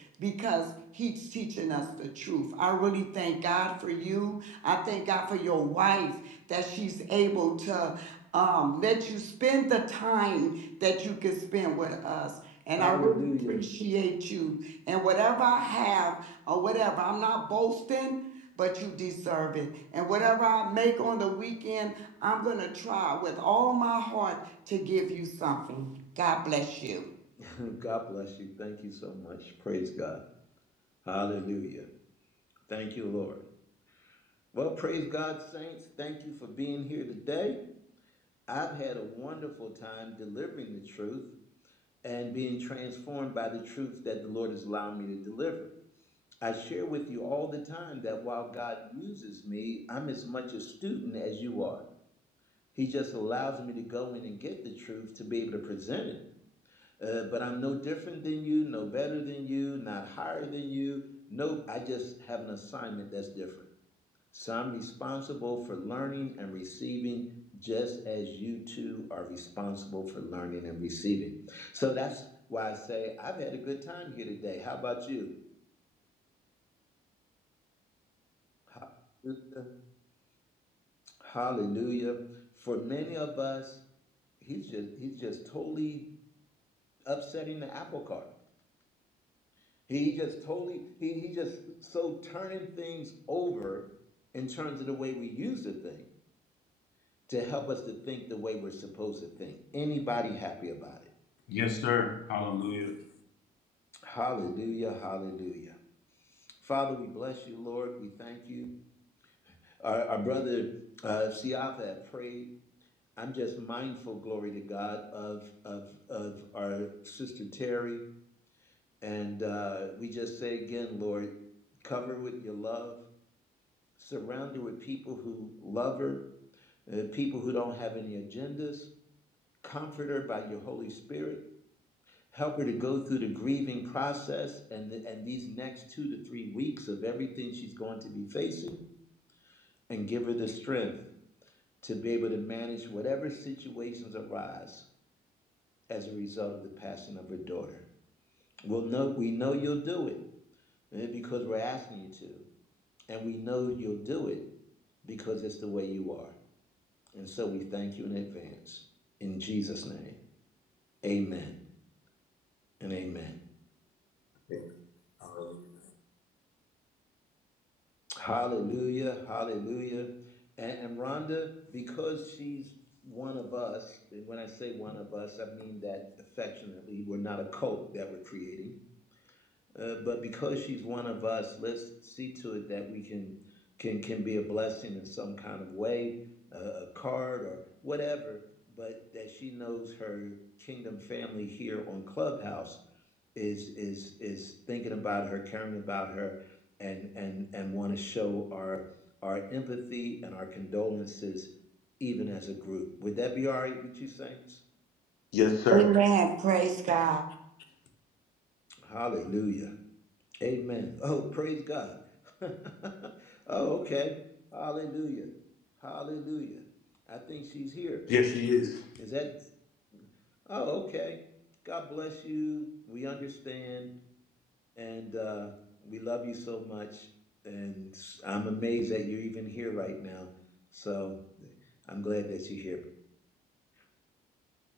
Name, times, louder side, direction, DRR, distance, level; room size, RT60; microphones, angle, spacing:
voice 1, 0.2-0.7 0.9-12.3 12.7-18.2 18.6-24.4 24.7-25.9 26.2-27.1 205.7-207.2, right 6 dB, 50° right, 7 dB, 0.4 m, -29 dB
voice 2, 12.8-13.6 27.4-30.2 31.1-31.9 32.7-33.4 34.0-34.2 34.5-37.6 38.5-41.2 42.0-45.7 46.4-51.8 52.8-56.2 56.7-61.0 61.3-63.6 64.3-67.2 67.6-72.2 72.5-75.3 79.2-79.6 81.2-82.2 82.6-83.8 84.4-86.0 87.1-88.2 89.9-93.8 94.3-96.0 97.3-101.1 104.0-105.8 106.6-108.7 109.5-110.7 111.0-112.5 113.2-118.0 119.0-121.3 121.8-123.0 124.0-126.2 126.6-128.9 129.6-131.4 132.1-138.8 139.5-139.6 139.9-140.9 141.8-144.8 145.9-147.8 148.6-150.1 150.9-152.4 153.1-154.4 155.0-156.3 157.1-158.8 159.2-160.1 161.0-161.5 162.8-163.3 168.1-170.1 170.6-172.7 173.0-176.0 176.3-178.7 179.7-183.3 183.8-186.1 186.5-187.6 187.8-188.4 188.8-190.3 190.6-192.8 193.4-198.8 199.2-201.5 202.0-204.6 208.8-209.7 210.4-212.0 212.4-214.1 214.5-215.3 215.8-216.6 217.1-218.0 219.0-219.3 219.9-220.1 220.5-221.2 221.6-223.9 224.8-225.5 225.8-227.1 227.4-230.3 230.7-231.5 231.9-232.8, left 2 dB, 15° left, 5 dB, 0.4 m, -36 dB
voice 3, 101.5-102.9 164.5-164.6 165.2-165.7 205.3-205.9 218.1-218.9, left 6 dB, 80° left, 7 dB, 0.4 m, -29 dB
3.5 x 2.3 x 2.5 m, 0.72 s
cardioid pair, 105°, 16 cm